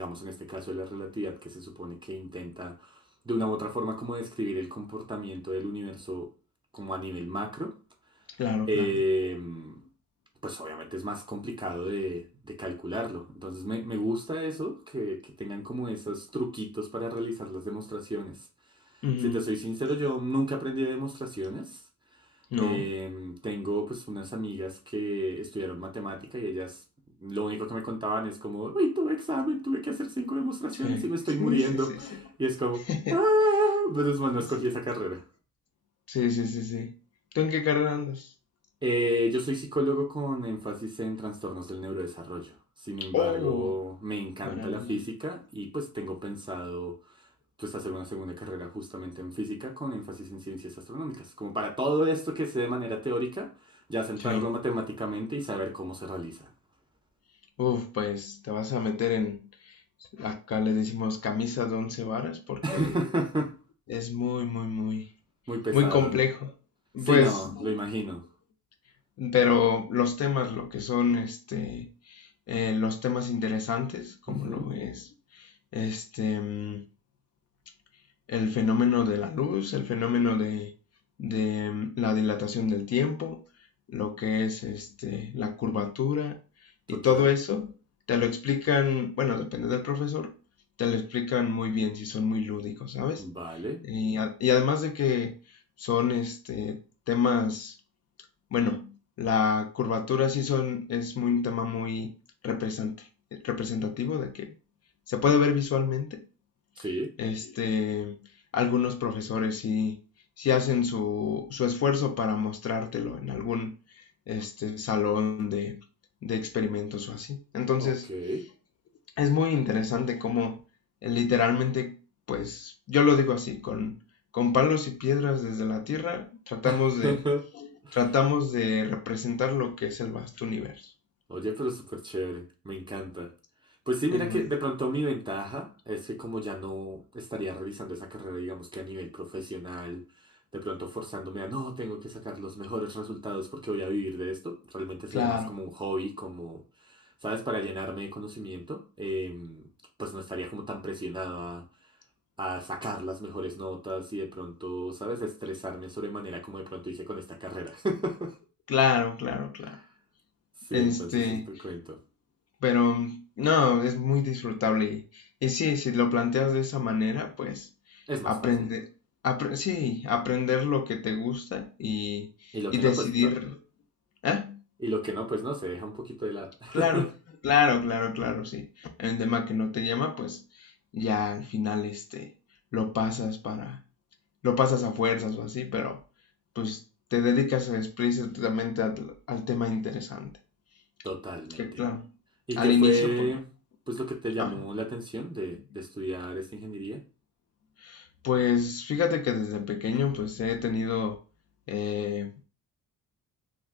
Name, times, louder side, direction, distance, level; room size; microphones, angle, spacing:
voice 1, 0.0-6.3 6.7-7.7 8.7-9.8 10.4-18.5 19.2-21.8 22.6-26.8 27.2-32.9 33.1-35.2 38.8-47.3 47.6-56.5 62.6-63.5 65.5-66.1 67.0-68.2 74.3-74.7 86.9-87.3 93.2-93.8 106.8-107.1 117.8-118.5 126.6-127.4 127.8-128.0 131.3-133.3 133.9-149.7 150.0-151.6 152.4-158.3 159.7-159.8 160.7-162.0 168.1-168.5 172.5-173.3 174.8-177.1 191.0-191.7 192.5-193.5 193.9-197.0, equal, 15° right, 0.5 m, -32 dB
voice 2, 8.4-8.9 19.0-19.4 22.5-22.9 30.8-31.1 31.4-31.8 32.9-33.2 36.1-36.9 37.3-38.3 43.0-43.7 44.4-45.0 54.2-54.5 57.6-59.4 59.7-59.8 60.1-62.9 63.9-65.1 65.7-66.5 66.9-67.3 67.6-67.7 69.2-76.8 78.3-80.7 81.2-83.4 83.9-86.4 86.9-87.7 88.1-90.3 90.8-93.2 93.8-95.3 95.8-96.8 97.1-97.8 98.5-102.1 102.4-104.5 105.1-106.2 107.2-108.2 108.5-110.0 110.4-115.8 116.2-118.1 119.2-120.6 121.0-122.0 122.3-124.0 124.3-127.2 127.9-130.9 134.1-134.4 145.1-145.5 158.7-159.8 160.7-161.6 162.6-168.9 169.2-173.5 174.2-174.6 176.7-177.1 177.4-182.3 182.7-183.8 184.4-186.0 186.6-186.8 187.1-190.3 191.6-192.0 192.6-193.3 194.4-194.6 197.8-201.2 201.7-202.4, left 7 dB, 50° left, 0.4 m, -27 dB
2.5 x 2.5 x 3.5 m
cardioid pair, 130°, 34 cm